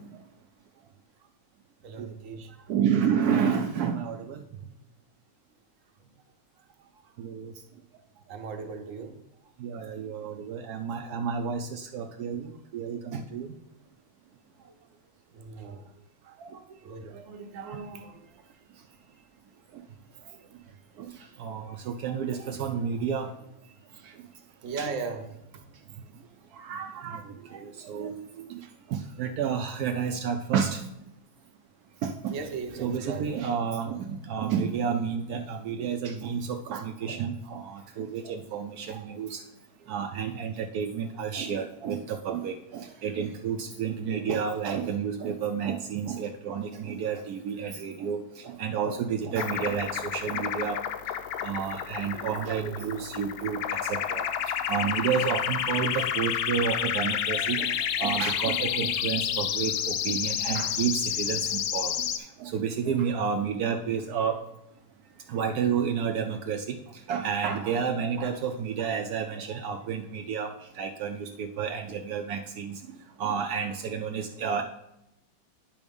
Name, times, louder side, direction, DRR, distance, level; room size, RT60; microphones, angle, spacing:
voice 1, 1.8-2.7 6.8-7.0 8.3-9.2 15.3-16.4 16.8-19.0 23.7-23.8 24.6-25.6 28.6-28.7 32.3-33.3 36.7-36.8 44.1-44.2 54.7-54.8 60.5-60.8 63.4-63.5 65.1-65.3 71.9-72.0, right 4 dB, 55° right, 5 dB, 0.9 m, -39 dB
voice 2, 2.7-4.4 7.2-7.5 9.6-13.5 16.4-16.6 21.4-23.3 24.8-24.9 26.6-27.2 27.5-28.5 28.9-30.8 32.0-32.4 32.7-39.4 39.9-50.8 51.4-54.2 54.7-57.7 58.0-61.9 62.4-64.4 65.3-66.8 67.1-70.5 70.8-72.8 73.2-74.6, right 7 dB, 80° right, 4 dB, 0.8 m, -30 dB
sound 1, 49.4-62.2, left 9 dB, 80° left, 1.4 m, -30 dB
10.0 x 3.6 x 5.3 m, 0.85 s
omnidirectional pair, 2.2 m